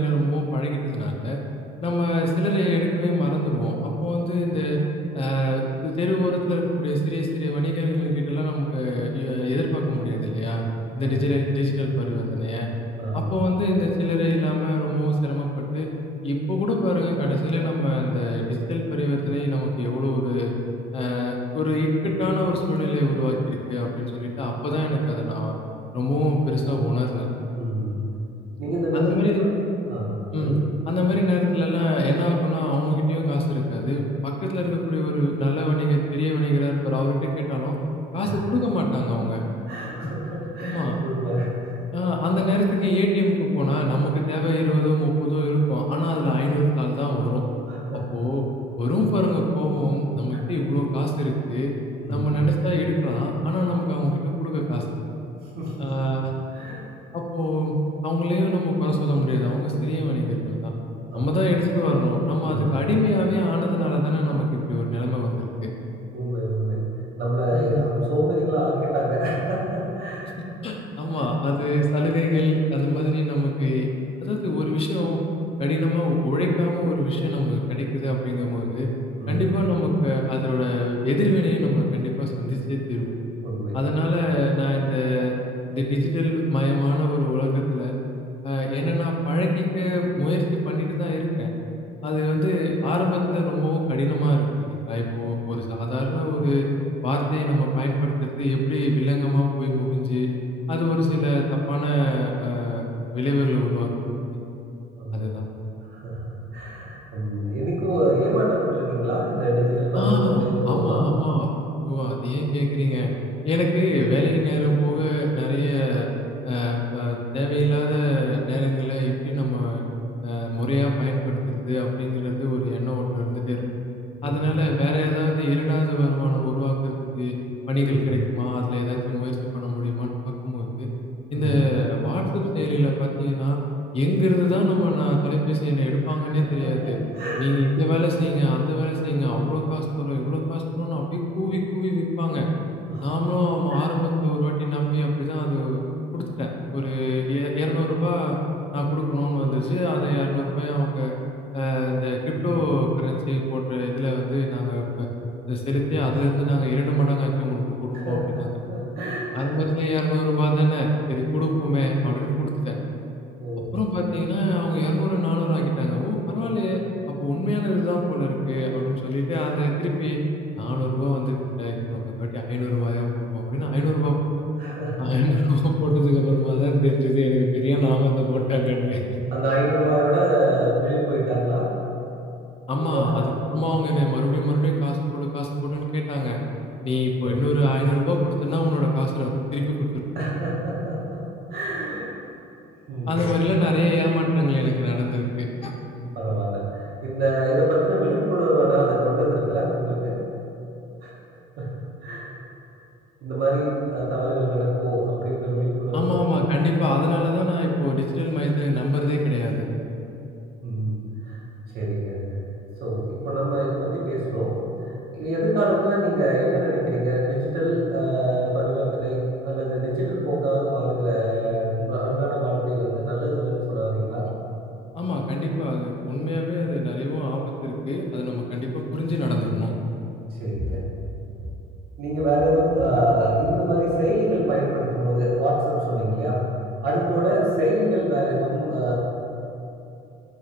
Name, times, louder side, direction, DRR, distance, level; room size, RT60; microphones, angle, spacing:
voice 1, 0.0-1.4 1.8-4.8 5.1-10.6 11.0-12.7 13.1-15.9 16.2-20.5 20.9-25.5 25.9-27.3 28.9-29.5 30.3-30.6 30.9-37.8 38.1-39.4 40.0-40.1 40.6-41.0 41.9-47.4 47.9-48.4 48.8-51.7 52.1-54.8 55.8-56.3 57.1-57.7 58.0-60.7 61.1-65.7 67.5-67.9 70.4-73.9 74.2-75.2 75.6-78.9 79.3-83.1 83.7-85.3 85.7-88.0 88.4-91.5 92.0-96.7 97.0-100.3 100.7-102.9 103.1-104.1 105.1-105.4 109.9-111.5 111.8-113.1 113.4-116.1 116.4-119.8 120.2-123.6 124.2-127.3 127.7-130.1 130.4-130.9 131.3-133.6 133.9-137.0 137.4-142.5 143.0-145.8 146.1-148.4 148.7-151.1 151.5-155.1 155.5-158.5 159.3-162.8 163.7-166.8 167.1-170.2 170.6-174.2 175.0-179.2 182.7-186.4 186.8-189.9 193.1-195.7 205.9-209.7 224.1-224.4 224.9-229.7, equal, 35° left, 1 dB, 0.6 m, -24 dB
voice 2, 27.6-28.1 28.6-29.1 29.9-30.1 30.4-30.5 38.2-38.3 39.7-41.7 47.7-48.2 50.3-50.4 52.0-52.4 55.5-55.9 56.5-56.8 61.1-61.2 62.4-62.8 66.1-66.8 67.2-70.4 79.2-79.4 83.4-83.8 105.0-105.3 105.9-106.2 106.5-111.0 124.2-124.6 127.8-128.2 131.3-131.6 136.0-136.2 136.4-136.7 137.1-137.5 142.9-143.0 143.7-143.8 152.5-152.6 155.7-155.8 157.9-159.6 163.4-163.7 174.6-175.1 179.3-181.6 182.8-183.2 187.2-187.4 190.1-191.2 191.5-192.2 192.9-193.2 196.1-200.1 201.0-201.1 201.6-201.7 202.0-202.3 203.2-206.2 210.6-211.4 211.7-212.2 212.8-214.5 214.8-219.2 219.4-224.2 230.4-230.8 232.0-236.4 236.8-238.9, right 1 dB, 65° right, -5 dB, 0.9 m, -24 dB
4.7 x 2.5 x 4.1 m, 2.7 s
cardioid pair, 110°, 17 cm